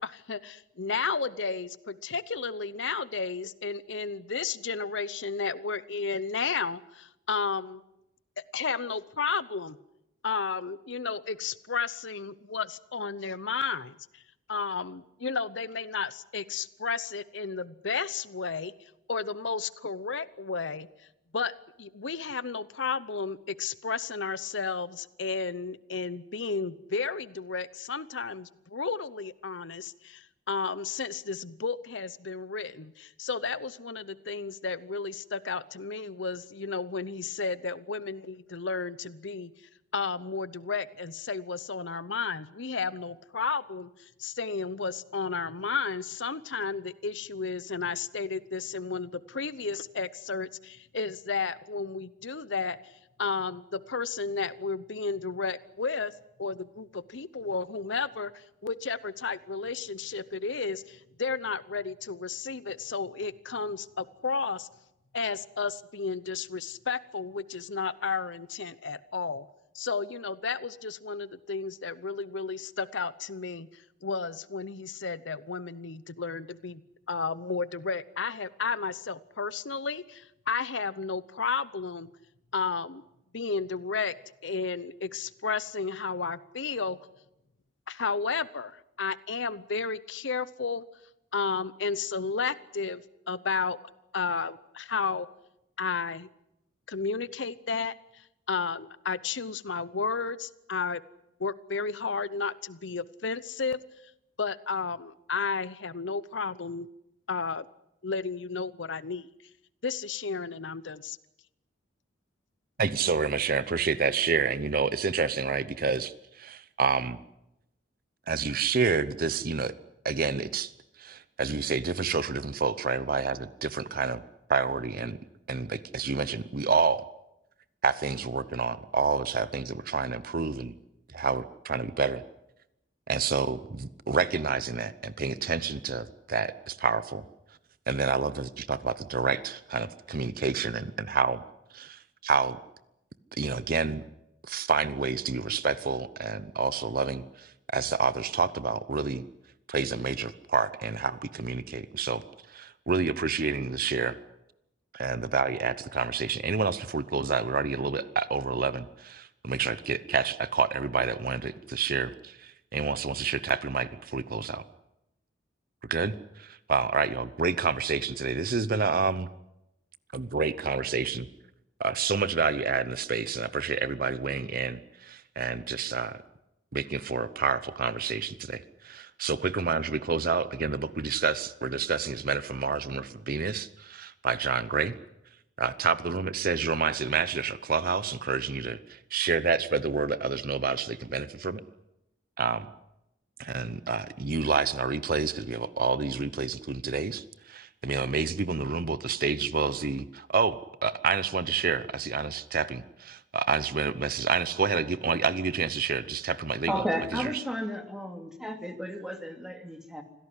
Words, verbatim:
nowadays, particularly nowadays, in, in this generation that we're in now, um, have no problem, um, you know, expressing what's on their minds. Um, you know, they may not express it in the best way or the most correct way, but we have no problem expressing ourselves and and being very direct, sometimes brutally honest, um, since this book has been written. So that was one of the things that really stuck out to me was, you know, when he said that women need to learn to be uh, more direct and say what's on our minds. We have no problem saying what's on our minds. Sometimes the issue is, and I stated this in one of the previous excerpts, is that when we do that, um, the person that we're being direct with, or the group of people or whomever, whichever type relationship it is, they're not ready to receive it. So it comes across as us being disrespectful, which is not our intent at all. So, you know, that was just one of the things that really, really stuck out to me, was when he said that women need to learn to be uh, more direct. I have, I myself personally, I have no problem um, being direct and expressing how I feel. However, I am very careful um, and selective about uh, how I communicate that. Um, I choose my words. I work very hard not to be offensive, but um, I have no problem uh, letting you know what I need. This is Sharon, and I'm done speaking. Thank you so very much, Sharon. Appreciate that sharing. You know, it's interesting, right? Because um, as you shared this, you know, again, it's, as you say, different strokes for different folks, right? Everybody has a different kind of priority. And, and like, as you mentioned, we all have things we're working on. All of us have things that we're trying to improve and how we're trying to be better. And so recognizing that and paying attention to that is powerful. And then I love that you talk about the direct kind of communication and, and how, how, you know, again, find ways to be respectful and also loving, as the authors talked about, really plays a major part in how we communicate. So really appreciating the share and the value add to the conversation. Anyone else before we close out? We're already a little bit over eleven. I'll make sure I get catch. I caught everybody that wanted to, to share. Anyone else that wants to share, tap your mic before we close out. We're good? Wow. All right, y'all. Great conversation today. This has been a, um, a great conversation. Uh, so much value add in the space, and I appreciate everybody weighing in and just uh, making for a powerful conversation today. So quick reminder as we close out. Again, the book we discuss, we're discussing is Men Are From Mars, Women Are From Venus by John Gray. Uh, top of the room, it says Your Mindset Mastery. There's our clubhouse, encouraging you to share that, spread the word, let others know about it so they can benefit from it. Um, and uh, utilizing our replays, because we have all these replays, including today's. And we have amazing people in the room, both the stage as well as the, oh, uh, Ines wanted to share. I see Ines tapping. Uh, Ines read a message. Ines, go ahead. I'll give, I'll give you a chance to share. Just tap your mic. There you okay. go. I was yours. trying to um, tap it, but it wasn't letting me tap it.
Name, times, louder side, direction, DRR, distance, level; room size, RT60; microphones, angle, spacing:
voice 1, 0.0-7.8 8.5-9.8 10.2-14.2 14.5-18.7 19.1-20.9 21.3-39.5 39.9-43.9 44.2-52.9 53.2-56.1 56.4-64.7 65.1-69.5 69.7-73.7 74.0-76.8 77.1-82.1 82.5-83.0 83.3-84.1 84.4-87.0 87.9-90.8 91.3-93.8 94.1-95.3 95.8-96.3 96.9-101.0 101.4-103.8 104.4-106.9 107.3-107.7 108.0-109.3 109.8-111.2, left 5 dB, 85° left, 17 dB, 0.9 m, -32 dB
voice 2, 112.8-117.2 118.3-119.7 120.0-120.7 121.0-124.2 124.5-125.2 125.5-127.1 127.8-130.7 131.1-132.2 133.1-137.2 137.9-141.4 141.7-142.6 143.3-144.0 144.5-149.2 149.7-152.2 152.5-154.2 154.9-164.6 165.9-169.3 170.1-171.3 171.8-176.2 176.7-184.9 185.6-191.6 192.4-192.7 193.4-206.7 207.1-207.3, right 5 dB, 50° right, 16 dB, 0.8 m, -28 dB
voice 3, 206.7-210.0, equal, 5° right, 5 dB, 2.8 m, -33 dB
25.5 x 16.5 x 9.9 m, 0.85 s
head